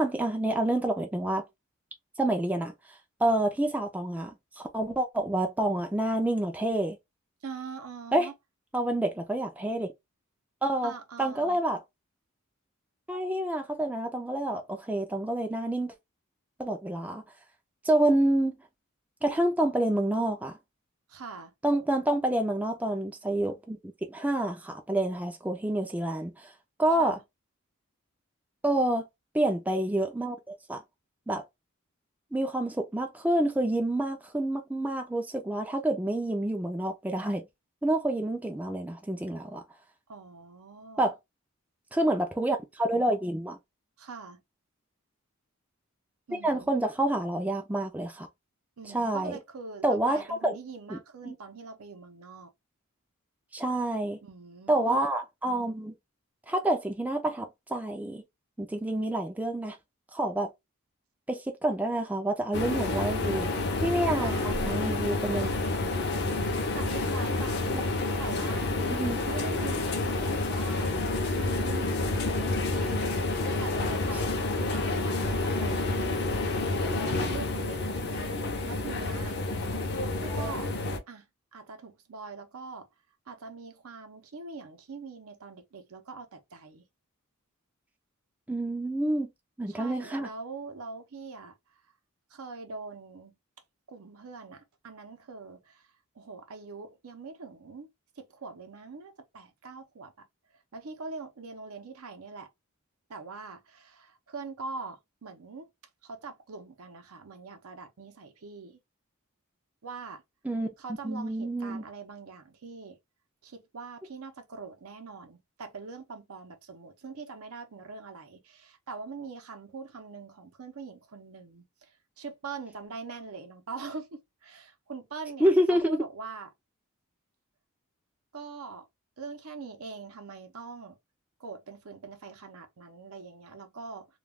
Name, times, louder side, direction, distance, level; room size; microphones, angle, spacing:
voice 1, 0.0-1.4 2.2-2.7 3.2-7.0 8.1-8.3 8.7-9.9 10.6-10.9 11.2-11.8 13.1-15.9 16.6-17.2 17.8-18.6 19.2-20.6 21.6-26.5 26.8-27.2 28.6-29.1 29.3-30.8 31.3-31.4 32.3-37.4 37.8-39.6 41.0-41.1 41.9-43.6 46.3-48.3 48.9-49.4 49.8-50.6 50.9-51.0 51.3-51.4 53.5-54.2 54.7-55.9 56.5-58.2 58.6-59.8 60.1-60.5 61.3-63.5 63.8-65.5 65.8-65.9 68.9-69.2 88.5-89.3 89.6-90.3 110.4-110.7 111.0-111.8 125.4-126.0, right 1 dB, 5° right, 0.3 m, -28 dB
voice 2, 7.4-8.3 10.8-11.6 21.1-21.5 27.0-27.2 40.1-41.1 44.0-44.4 46.3-46.7 48.8-52.5 54.2-55.0 64.2-65.0 66.7-67.8 68.2-68.7 69.3-71.0 71.3-72.4 72.7-76.2 76.7-78.3 78.6-79.4 80.2-80.7 81.1-81.3 81.5-82.9 83.3-86.8 89.7-91.5 92.3-93.4 93.9-95.9 96.2-97.9 98.2-100.3 100.7-102.5 103.1-105.7 106.0-108.8 109.8-110.2 110.8-113.0 113.4-121.9 122.2-126.5 128.3-128.9 129.2-130.9 131.4-134.1, right 4 dB, 80° right, 0.6 m, -43 dB
sound 1, 62.5-81.0, left 2 dB, 50° left, 0.5 m, -29 dB
2.3 x 2.3 x 3.3 m
head